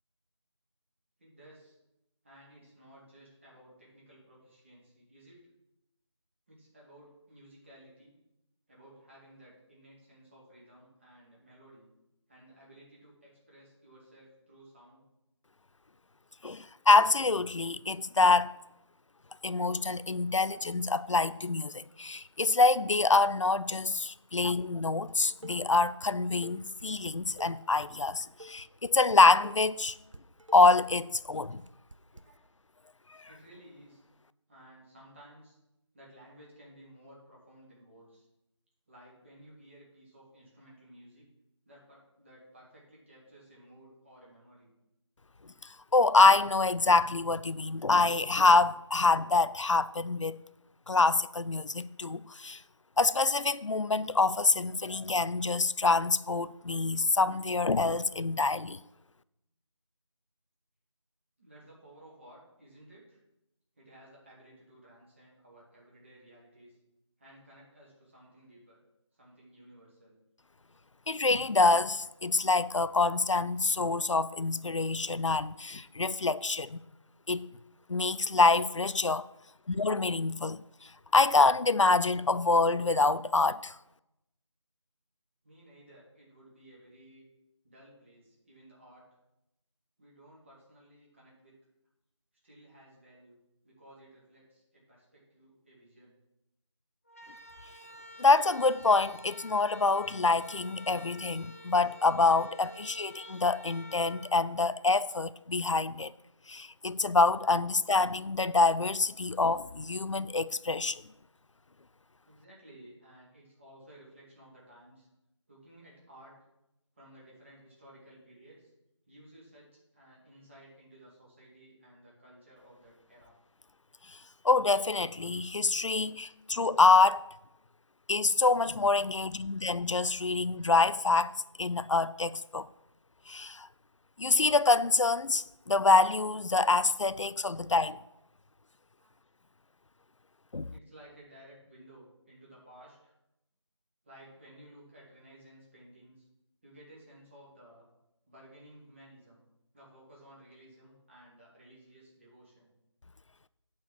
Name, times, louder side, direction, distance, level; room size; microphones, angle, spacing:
voice 1, 1.2-1.8 2.2-5.4 6.5-8.1 8.7-11.9 12.3-15.1 24.1-24.5 28.3-28.6 32.1-32.4 33.3-34.0 34.5-35.6 35.9-38.3 38.9-41.2 41.6-44.7 61.4-63.2 63.7-66.8 67.2-68.8 69.1-70.2 85.4-87.2 87.6-89.1 90.0-91.5 92.4-93.4 93.6-96.2 102.7-103.0 112.3-115.1 115.5-116.4 116.9-118.7 119.1-119.7 119.9-123.4 125.9-126.0 139.0-139.2 140.7-143.1 144.0-146.2 146.6-147.9 148.2-149.4 149.7-152.7, right 1 dB, 25° right, 2.2 m, -56 dB
voice 2, 16.4-18.5 19.4-30.0 30.5-31.6 33.1-33.3 45.9-50.4 50.9-52.6 53.0-58.8 71.1-76.8 77.3-77.5 77.9-79.2 79.7-83.8 98.2-106.1 106.5-111.0 124.1-124.2 124.4-127.2 128.1-132.7 133.3-133.7 134.2-138.0 140.5-140.7, left 3 dB, 75° left, 0.5 m, -26 dB
Dishes pots and pans, 25.1-26.1 26.4-32.2, right 1 dB, 85° right, 0.7 m, -50 dB
sound 1, 97.1-105.2, left 1 dB, 30° left, 0.6 m, -50 dB
8.6 x 4.4 x 7.3 m
figure-of-eight pair, 170°, 16 cm